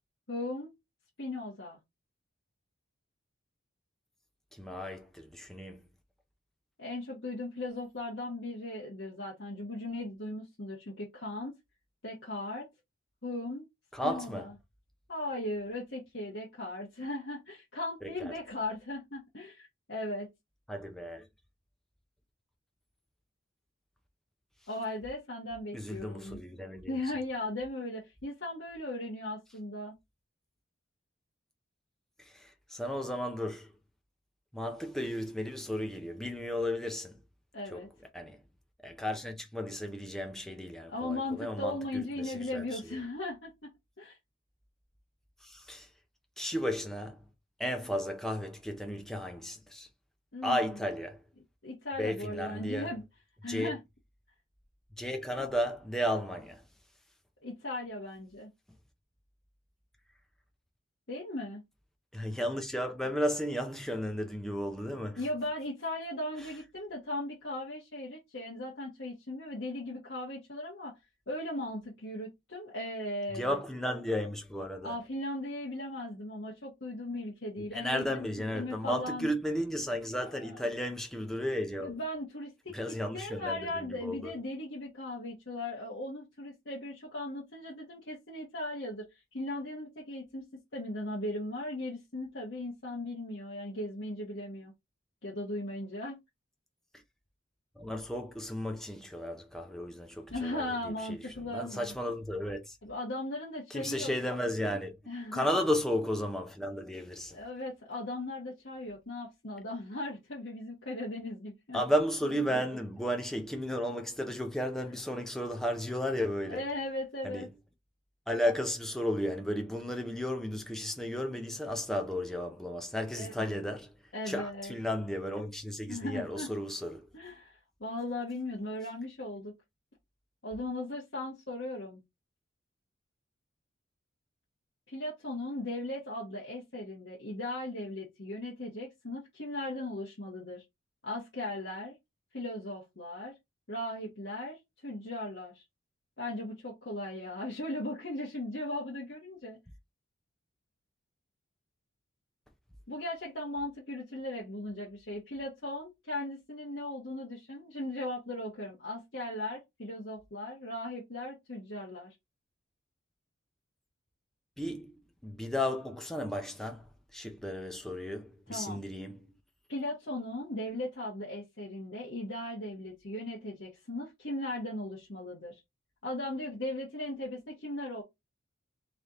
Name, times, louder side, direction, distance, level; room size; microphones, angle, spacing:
voice 1, 0.3-0.7 1.2-1.8 6.8-11.5 12.0-12.7 13.2-13.7 14.0-14.5 15.1-20.3 24.7-26.4 26.9-29.9 37.5-37.9 40.9-43.7 44.0-44.2 50.3-50.7 51.6-53.0 53.4-53.8 57.4-58.5 61.1-61.6 65.2-71.0 71.3-73.6 74.8-78.3 78.5-79.3 80.3-80.7 81.8-82.7 83.1-94.7 95.2-96.2 100.3-101.9 102.8-104.1 105.1-105.5 107.3-111.8 116.5-117.5 123.2-123.6 124.1-124.7 125.9-126.5 127.1-129.5 130.4-132.0 134.9-140.6 141.0-142.0 142.3-143.4 143.7-145.6 146.2-149.6 152.9-162.1 168.5-168.8 169.7-175.6 176.0-178.0, left 1 dB, 60° left, 1.2 m, -38 dB
voice 2, 4.5-5.8 13.9-14.5 18.0-18.3 20.7-21.3 25.7-26.9 32.2-33.7 34.5-37.2 37.7-37.9 38.1-38.4 38.8-43.0 45.4-45.9 46.4-47.2 47.6-49.9 50.4-51.2 52.0-52.9 53.5-53.7 55.0-56.6 62.1-65.2 73.3-75.0 77.7-82.0 82.7-84.3 97.8-102.8 103.7-105.0 105.3-107.4 111.7-116.6 117.2-117.5 118.3-123.9 124.3-127.1 164.6-165.0 165.2-166.9 167.1-169.3, equal, ahead, 0.4 m, -34 dB
3.6 x 3.2 x 2.7 m
head